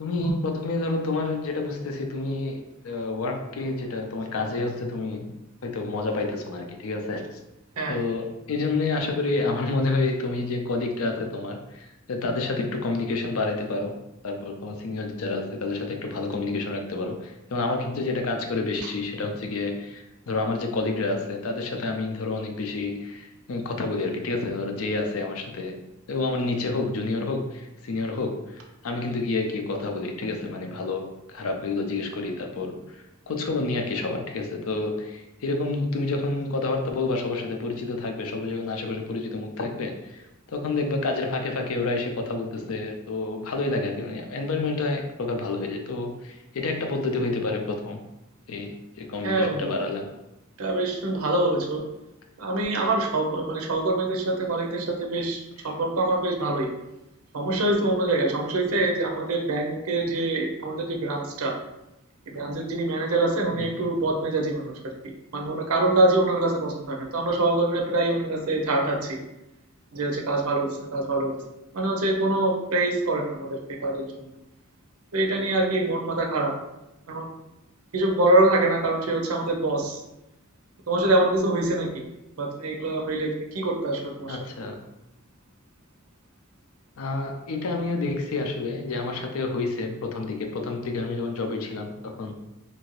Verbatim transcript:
তুমি প্রথম এ ধরো তোমার যেটা বুঝতেছি তুমি ওয়ার্ককে যেটা তোমার কাজে হচ্ছে তুমি হয়তো মজা পাইতেছো না আরকি, ঠিক আছে? তো হ্যাঁ। এই জন্যই আশা করি আমার মনে হয় তুমি যে কলিগরা আছে তোমার তো তাদের সাথে একটু কমিউনিকেশন বাড়াইতে পারো। তারপর তোমার সিনিয়র যারা আছে তাদের সাথে একটু ভালো কমিউনিকেশন রাখতে পারো। যেমন আমার ক্ষেত্রে যেটা কাজ করে বেশি সেটা হচ্ছে গিয়ে ধরো আমার যে কলিগরা আছে তাদের সাথে আমি ধরো অনেক বেশি উম, কথা বলি আর কি, ঠিক আছে? ধরো যে আছে আমার সাথে, এবং আমার নিচে হোক, জুনিয়র হোক, সিনিয়র হোক, আমি কিন্তু গিয়ে কি কথা বলি, ঠিক আছে? মানে ভালো খারাপ এগুলো জিজ্ঞেস করি, তারপর খোঁজ খবর নিই আর কি সবার, ঠিক আছে? তো এরকম তুমি যখন কথাবার্তা বলবা, সবার সাথে পরিচিত থাকবে, সবাই যখন আশেপাশে পরিচিত মুখ থাকবে, তখন দেখবা কাজের ফাঁকে ফাঁকে ওরা এসে কথা বলতেছে, তো ভালোই লাগে আর কি, মানে এনভায়রনমেন্টটা এক প্রকার ভালো হয়ে যায়। তো এটা একটা পদ্ধতি হইতে পারে প্রথম, এই যে হ্যাঁ, কমিউনিকেশনটা বাড়ালে। এটা বেশ তুমি ভালো বলেছো। আমি আমার সহ মানে সহকর্মীদের সাথে কলিগদের সাথে বেশ সম্পর্ক আমার বেশ ভালোই। সমস্যা হয়েছে অন্য জায়গায়। সমস্যা হয়েছে যে আমাদের ব্যাংকের যে আমাদের যে ব্রাঞ্চটা, এই ব্রাঞ্চের যিনি ম্যানেজার আছেন উনি একটু বদমেজাজি মানুষ আর কি। মানে ওনার কারোর কাজই ওনার কাছে পছন্দ হয় না। তো আমরা সহকর্মীরা প্রায় ওনার কাছে ঝাড় খাচ্ছি যে হচ্ছে কাজ ভালো হচ্ছে না, কাজ ভালো হচ্ছে না। মানে হচ্ছে কোনো প্রেইজ করেন না আমাদেরকে কাজের জন্য। তো এটা নিয়ে আর কি মন মাথা খারাপ। এখন কিছু বলারও থাকে না, কারণ সে হচ্ছে আমাদের বস। তোমার সাথে এমন কিছু হয়েছে নাকি, বা তুমি এগুলো হইলে তুমি কি করতে আসলে তোমার সাথে? আচ্ছা, আহ, এটা আমিও দেখছি আসলে যে আমার সাথেও হয়েছে প্রথম দিকে প্রথম দিকে আমি যখন জবে ছিলাম তখন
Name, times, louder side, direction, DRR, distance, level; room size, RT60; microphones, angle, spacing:
voice 1, 0.0-5.3 5.6-7.4 7.9-14.0 14.2-25.7 26.1-40.2 40.5-48.0 48.5-50.1 63.5-63.7 84.3-84.8 87.0-92.3, left 3 dB, 75° left, 3 dB, 0.5 m, -29 dB
voice 2, 49.2-49.7 50.6-51.8 52.4-56.7 57.3-61.5 62.3-64.8 65.0-69.2 69.9-71.3 71.7-74.3 75.1-76.5 77.1-77.4 77.9-80.0 80.9-82.1 82.4-84.4, right 2 dB, 85° right, 1 dB, 0.6 m, -25 dB
2.8 x 2.6 x 3.0 m, 0.91 s
head